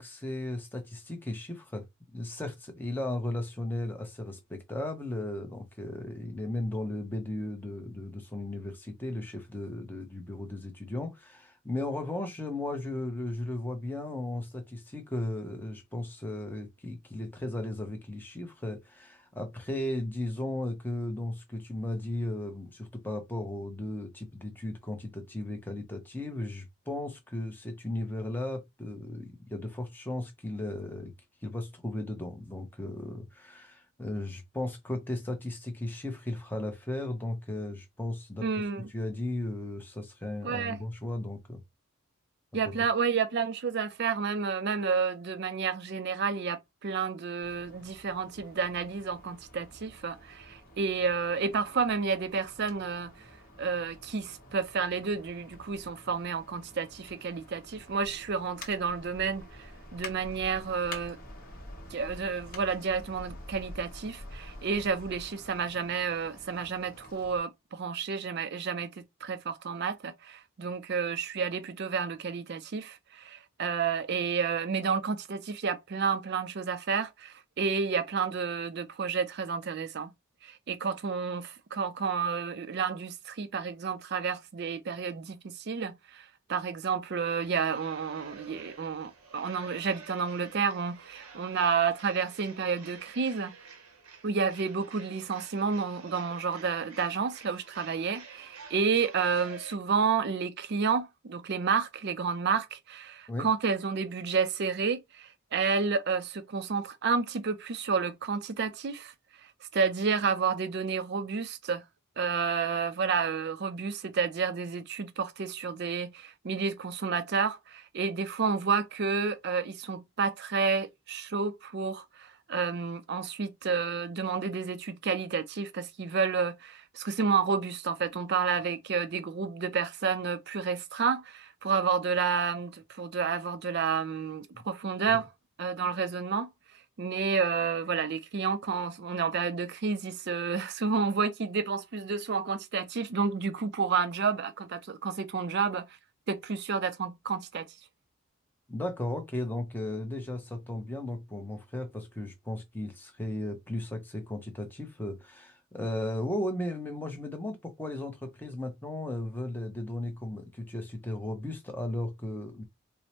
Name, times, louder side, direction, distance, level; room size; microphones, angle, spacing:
voice 1, 0.0-1.8 2.1-31.1 31.4-38.5 38.9-41.6 42.6-42.8 103.3-103.5 135.1-135.2 148.7-162.6, left 1 dB, 10° left, 0.7 m, -36 dB
voice 2, 38.4-38.9 40.4-40.8 42.5-53.1 53.6-61.2 61.9-68.9 69.2-80.1 80.4-86.2 86.5-93.6 94.2-109.1 109.7-111.8 112.2-135.3 135.6-136.5 137.0-145.9 146.3-147.6, right 5 dB, 50° right, 0.4 m, -30 dB
sound 1, 47.4-67.4, left 1 dB, 40° left, 1.1 m, -48 dB
sound 2, 87.2-99.8, right 4 dB, 90° right, 0.9 m, -50 dB
4.3 x 2.0 x 2.9 m
head